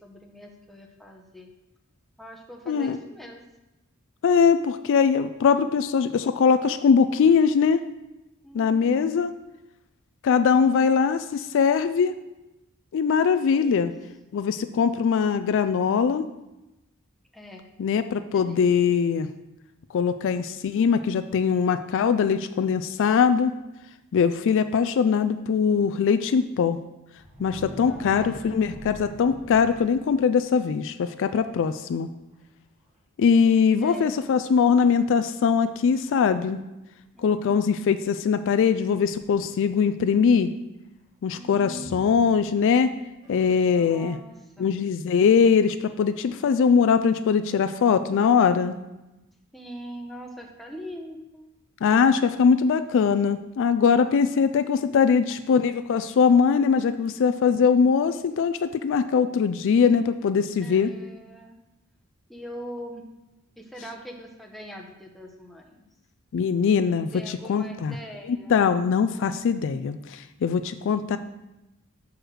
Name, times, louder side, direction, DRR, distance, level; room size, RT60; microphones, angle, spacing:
voice 1, 0.0-1.5 2.2-3.4 8.4-9.1 13.5-13.9 17.3-17.7 18.3-18.7 27.9-28.6 33.8-34.2 37.1-37.9 41.3-42.1 43.7-44.7 49.5-51.5 54.9-55.1 60.6-61.6 62.3-63.1 63.6-65.8 67.1-68.6 69.1-69.5, equal, ahead, 1 dB, 0.9 m, -42 dB
voice 2, 2.7-3.0 4.2-7.8 8.5-9.3 10.2-12.1 12.9-13.9 14.3-16.2 17.8-19.3 19.9-23.5 24.1-26.8 27.4-32.1 33.2-36.6 37.2-40.5 41.2-42.9 43.3-44.2 44.6-48.8 51.8-60.9 66.3-67.9 68.3-71.2, left 6 dB, 60° left, 11 dB, 0.3 m, -21 dB
sound 1, 27.2-30.4 31.1-31.3 31.6-32.1 32.3-32.4 33.2-33.3 33.8-33.9 34.4-34.9 35.7-35.8 38.6-39.6 41.7-42.7 43.2-44.0, equal, 35° right, 1.6 m, -44 dB
6.5 x 4.7 x 6.1 m, 0.98 s
head